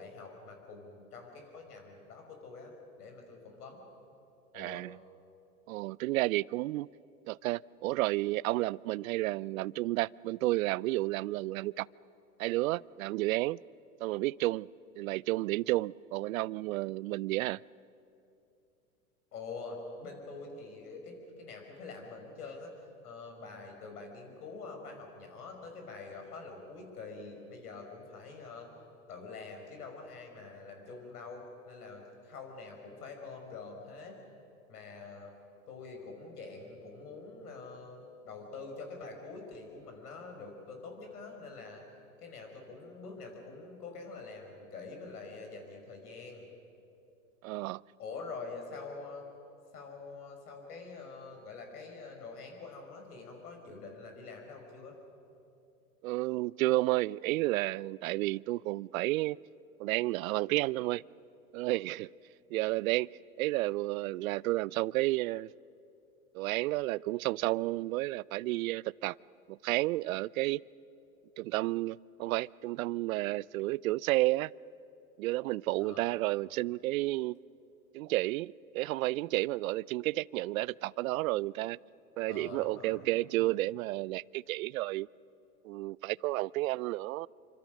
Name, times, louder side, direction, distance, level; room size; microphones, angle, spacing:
voice 1, 0.0-2.7 3.0-3.8 4.5-4.8 19.3-22.7 23.0-28.7 29.1-34.2 34.7-35.3 35.7-41.8 42.2-46.4 48.0-49.3 49.7-55.0 75.8-76.2 82.3-83.1, left 4 dB, 80° left, 5.6 m, -46 dB
voice 2, 4.5-5.0 5.7-6.9 7.3-11.9 12.4-13.6 14.0-14.7 15.0-17.6 47.4-47.8 56.0-59.4 59.8-61.0 61.5-62.1 62.5-63.1 63.4-65.5 66.3-69.2 69.5-70.6 71.4-74.5 75.2-77.4 77.9-81.8 82.2-85.1 85.6-87.3, right 19 dB, 65° right, 0.5 m, -31 dB
26.5 x 25.0 x 6.5 m
hypercardioid pair, 115°, 45 cm